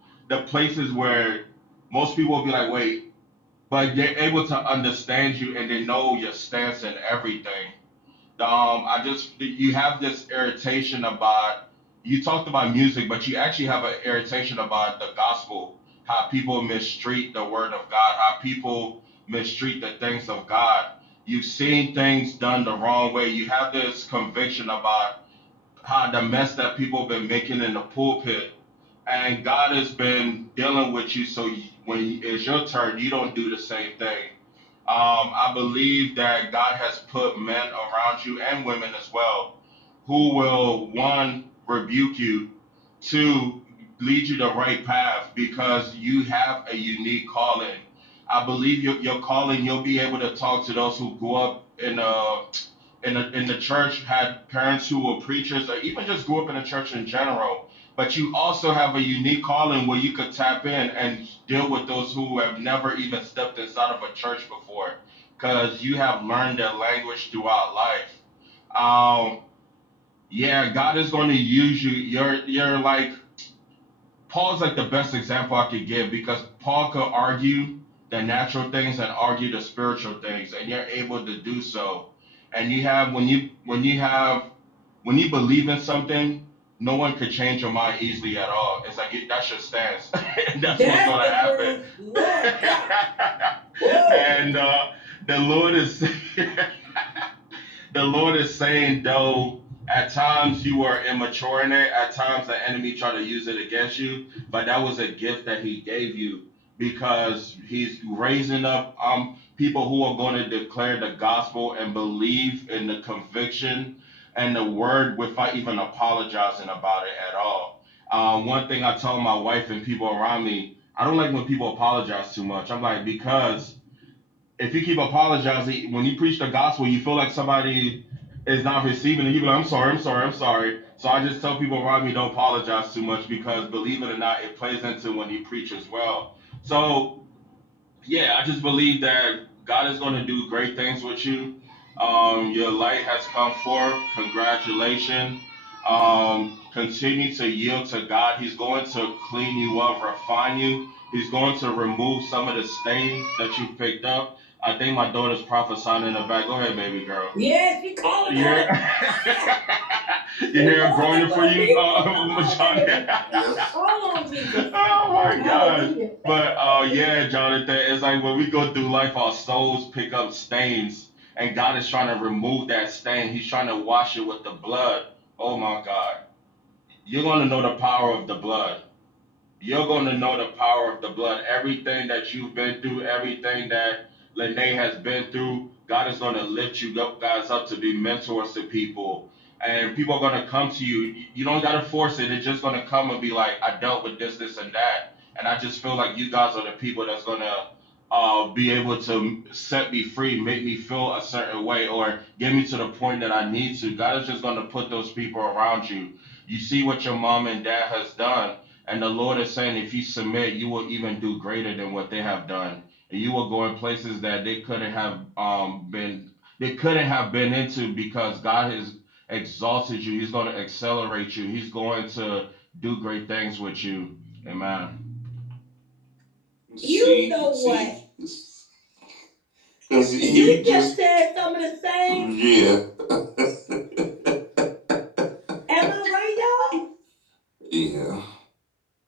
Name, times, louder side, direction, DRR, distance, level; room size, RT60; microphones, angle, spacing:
voice 1, 0.3-1.4 1.9-3.0 3.7-7.7 8.4-11.5 12.0-15.7 16.1-18.9 19.3-20.9 21.3-25.1 25.8-28.5 29.1-34.3 34.9-39.4 40.1-41.4 41.7-42.4 43.0-47.8 48.3-51.5 51.8-52.6 53.0-64.9 65.4-68.0 68.7-69.3 70.3-73.5 74.3-77.7 78.1-82.0 82.5-84.4 85.0-86.4 86.8-91.7 92.1-99.5 99.9-106.4 106.8-109.3 109.6-117.7 118.1-120.6 120.9-123.7 124.6-128.0 128.3-136.2 136.6-137.0 138.0-139.4 139.7-154.2 154.6-157.4 158.3-163.7 164.3-165.9 166.2-171.0 171.4-175.0 175.4-176.2 177.1-178.8 179.6-184.0 184.4-185.6 185.9-189.2 189.6-195.0 195.4-197.6 198.1-208.5 208.9-212.8 213.1-216.3 216.6-218.9 219.3-222.4 222.7-225.6, right 1 dB, 10° right, -2 dB, 0.5 m, -24 dB
voice 2, 90.6-92.9 93.8-94.2 157.3-158.6 159.1-159.5 160.5-163.0 163.7-164.6 165.4-166.1 226.8-227.9 230.2-232.3 235.7-236.8, equal, 30° right, -2 dB, 1.0 m, -21 dB
voice 3, 226.7-227.3 227.7-227.9 228.3-228.4 229.9-230.8 232.1-232.8 233.4-233.5 237.7-238.3, right 1 dB, 65° right, -4 dB, 1.8 m, -20 dB
5.2 x 2.3 x 2.6 m, 0.36 s
head